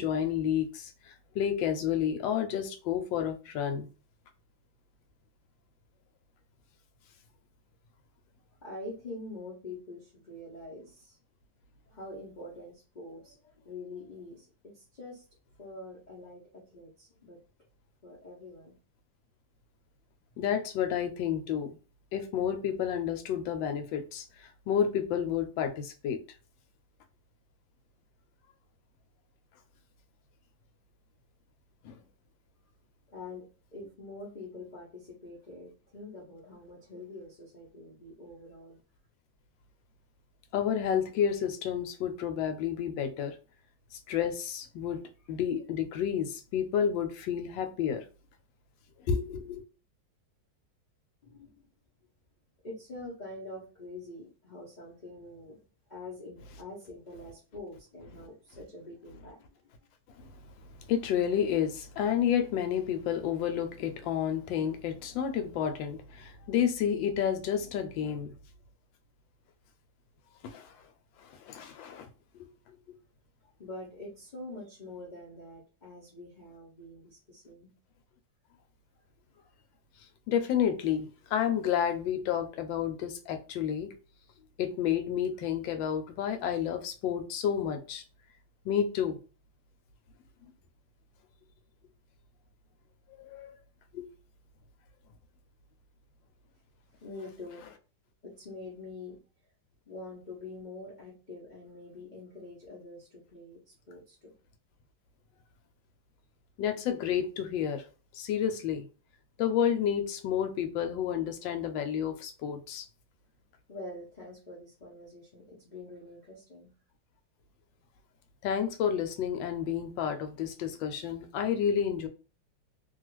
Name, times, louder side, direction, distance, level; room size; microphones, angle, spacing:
voice 1, 0.0-3.9 20.4-21.8 22.1-26.2 31.8-32.0 40.5-43.3 44.1-45.0 45.3-48.0 49.1-49.6 60.2-60.3 60.9-68.3 70.4-70.7 71.3-72.1 72.3-72.5 80.3-83.9 84.6-88.0 88.6-89.2 93.2-93.5 93.9-94.1 106.6-107.8 108.1-108.9 109.4-112.9 118.4-122.1, left 8 dB, 80° left, 1.3 m, -30 dB
voice 2, 8.6-11.2 11.9-15.2 15.6-17.4 18.0-18.8 33.1-38.8 51.2-51.7 52.6-55.6 55.9-59.7 73.6-77.7 97.0-97.7 98.2-99.2 99.9-103.6 103.9-104.3 113.7-116.7, left 2 dB, 55° left, 0.5 m, -45 dB
3.0 x 2.3 x 3.0 m
omnidirectional pair, 2.1 m